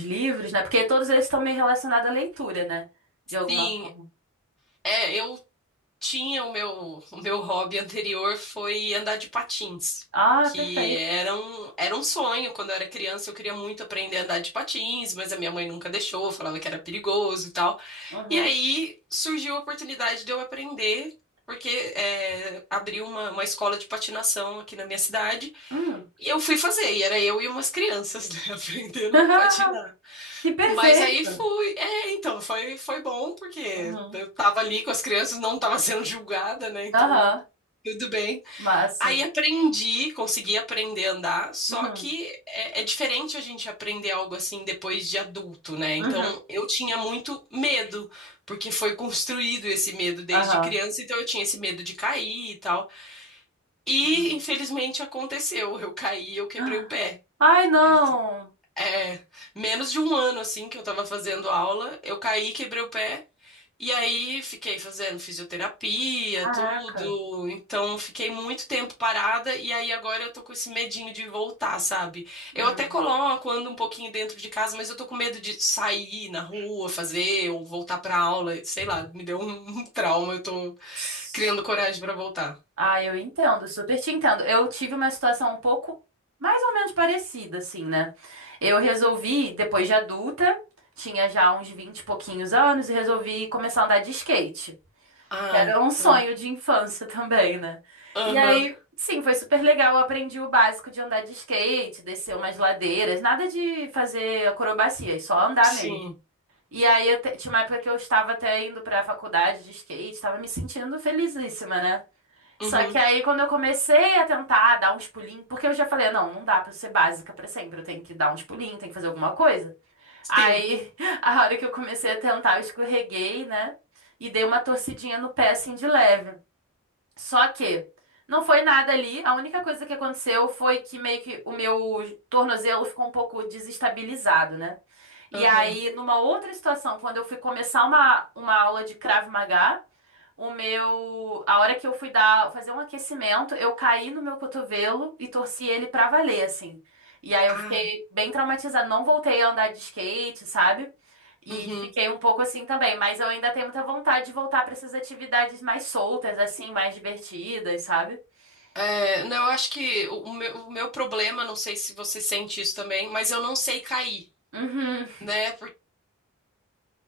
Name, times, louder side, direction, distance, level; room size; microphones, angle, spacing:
voice 1, 0.0-2.8 3.3-3.7 10.1-11.0 18.1-18.5 25.7-26.0 29.1-29.7 30.4-31.4 33.7-34.2 36.9-37.4 38.6-39.1 41.7-42.0 46.0-46.3 50.3-50.7 56.6-56.9 57.4-58.5 66.4-67.1 72.5-72.8 76.5-76.6 81.0-81.4 82.8-85.9 86.4-90.6 91.0-94.7 95.5-98.7 99.1-105.9 106.7-112.0 112.7-117.2 117.5-119.7 120.3-123.7 124.2-126.3 127.2-127.8 128.3-134.7 135.1-139.8 140.4-146.8 147.2-150.9 151.5-151.7 152.0-158.2 164.5-165.3, right 1 dB, 85° right, 1.7 m, -23 dB
voice 2, 3.5-3.9 4.8-5.4 6.0-10.0 10.5-21.1 21.5-25.9 26.2-37.3 37.8-53.4 53.9-57.2 58.8-82.6 95.3-95.7 96.0-96.2 98.1-98.6 105.6-106.1 112.6-113.0 120.4-120.6 135.3-135.7 147.5-147.9 151.5-151.9 158.7-164.2 165.2-165.7, left 1 dB, ahead, 2.2 m, -28 dB
4.3 x 3.7 x 2.7 m
head